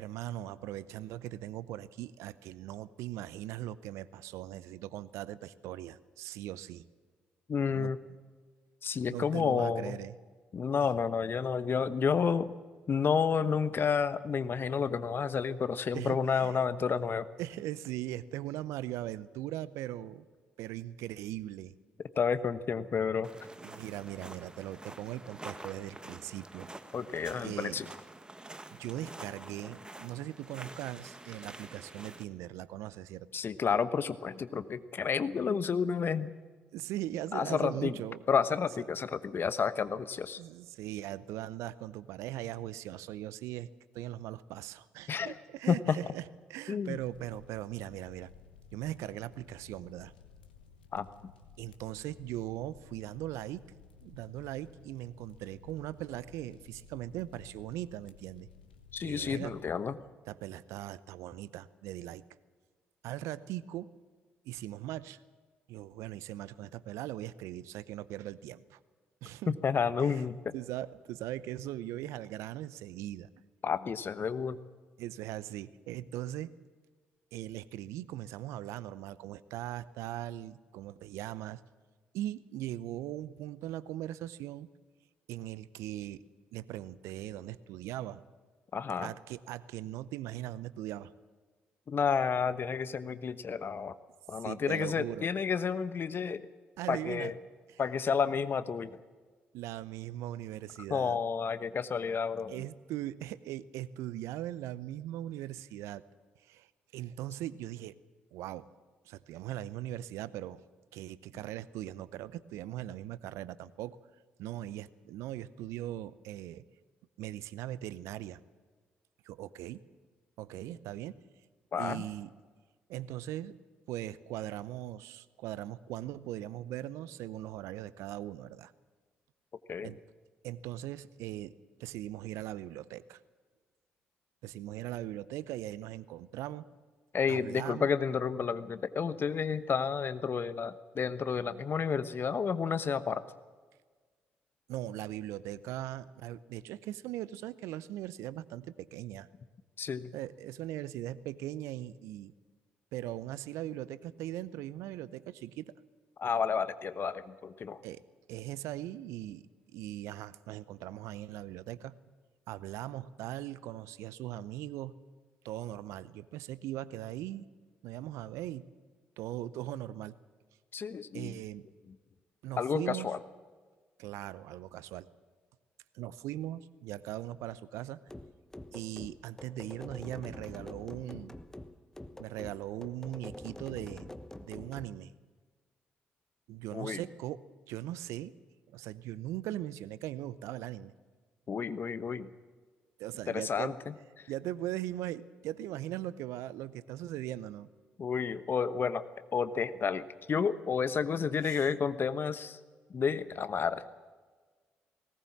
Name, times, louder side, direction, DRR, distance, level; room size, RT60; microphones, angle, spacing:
voice 1, 0.0-6.9 7.7-7.9 9.1-10.2 15.9-16.6 17.4-20.2 20.6-21.7 23.6-26.7 27.3-27.8 28.8-33.3 36.7-38.2 40.4-43.7 43.9-46.2 46.5-48.3 48.7-50.1 51.6-53.6 54.0-58.5 59.0-59.6 60.3-62.2 63.0-63.9 64.4-65.2 65.7-68.8 69.2-69.6 70.0-70.2 70.5-73.3 75.0-76.5 77.3-81.6 82.1-84.7 85.3-86.2 86.5-88.2 89.0-91.1 94.4-95.3 96.8-97.3 97.7-97.8 99.5-101.2 102.5-106.0 106.4-106.7 106.9-108.0 108.3-108.7 109.1-110.6 110.9-114.0 114.4-116.6 117.2-118.4 119.2-119.8 120.4-121.2 121.8-122.3 122.9-123.6 123.9-128.7 129.8-130.0 130.4-133.2 134.4-136.7 137.3-137.9 144.7-149.3 150.1-152.3 152.9-155.7 157.8-158.0 158.3-161.9 162.5-165.0 165.4-167.5 167.8-168.7 169.2-170.2 171.1-171.7 172.4-173.1 174.0-175.1 175.9-178.0 178.7-181.3 182.2-184.1 184.4-185.1 186.5-188.3 188.7-190.9 193.0-193.7 194.3-197.7 201.4-201.7, right 13 dB, 70° right, 18 dB, 0.6 m, -40 dB
voice 2, 7.5-8.0 8.8-10.0 10.5-12.5 12.9-17.2 22.2-23.3 26.9-27.9 33.3-36.3 37.3-37.9 38.3-40.4 45.1-45.3 45.7-46.0 46.7-47.0 50.9-51.1 58.9-60.0 69.5-70.5 73.6-74.6 88.7-89.1 91.9-93.9 94.3-96.4 96.9-97.3 97.8-99.0 100.9-102.5 121.7-122.0 129.7-129.9 137.1-143.2 149.8-150.1 156.2-157.8 170.7-171.4 172.6-173.2 186.7-187.0 191.5-192.3 193.3-193.9 198.0-199.0 199.3-202.6 202.9-203.8, left 6 dB, 45° left, 14 dB, 1.1 m, -31 dB
sound 1, 23.2-32.2, right 2 dB, 15° right, 1.6 m, -48 dB
sound 2, 46.9-59.6, left 6 dB, 90° left, 1.3 m, -56 dB
sound 3, 178.1-184.9, left 1 dB, 10° left, 1.2 m, -46 dB
19.5 x 18.5 x 7.4 m, 1.5 s
hypercardioid pair, 45°, 5 cm